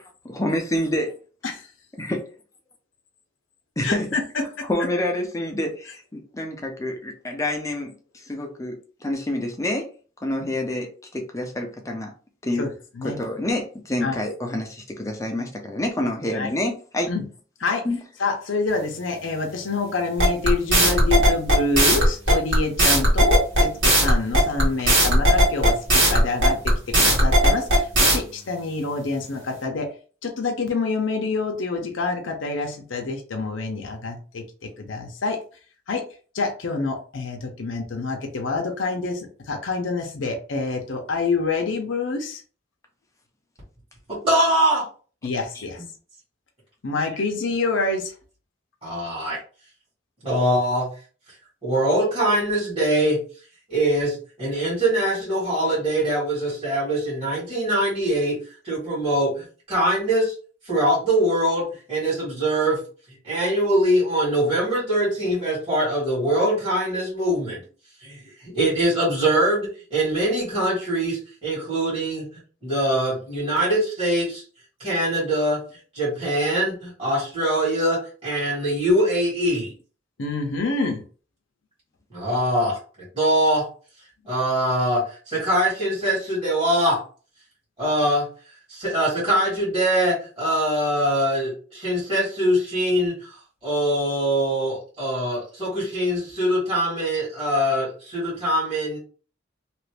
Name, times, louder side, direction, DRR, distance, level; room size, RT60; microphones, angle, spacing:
voice 1, 0.4-1.1 2.0-2.2 3.8-4.1 4.7-8.0 8.3-9.9 10.2-10.9 11.1-12.1 12.4-12.7 13.0-17.1 17.8-18.0 45.5-45.6, left 1 dB, 15° left, 2 dB, 0.6 m, -27 dB
voice 2, 3.8-4.2 12.6-12.7 13.0-13.2 14.0-14.2 16.3-16.5 17.1-17.2 17.6-17.8 18.2-29.9 30.2-34.4 34.8-35.4 35.9-36.0 36.3-42.4 45.2-45.8 46.8-48.1 80.2-81.0, left 3 dB, 80° left, 3 dB, 0.7 m, -27 dB
sound 1, 20.2-28.2, equal, 85° right, 1.5 m, -16 dB
voice 3, 44.2-44.9 48.8-49.4 50.2-50.9 51.6-53.2 53.7-58.4 58.6-60.3 60.7-62.8 63.2-67.6 68.0-72.3 72.6-74.4 74.8-75.6 75.9-79.7 82.1-83.7 84.3-87.0 87.8-88.3 88.7-93.3 93.6-99.0, right 1 dB, 30° right, -7 dB, 1.7 m, -23 dB
2.9 x 2.6 x 3.3 m, 0.39 s
head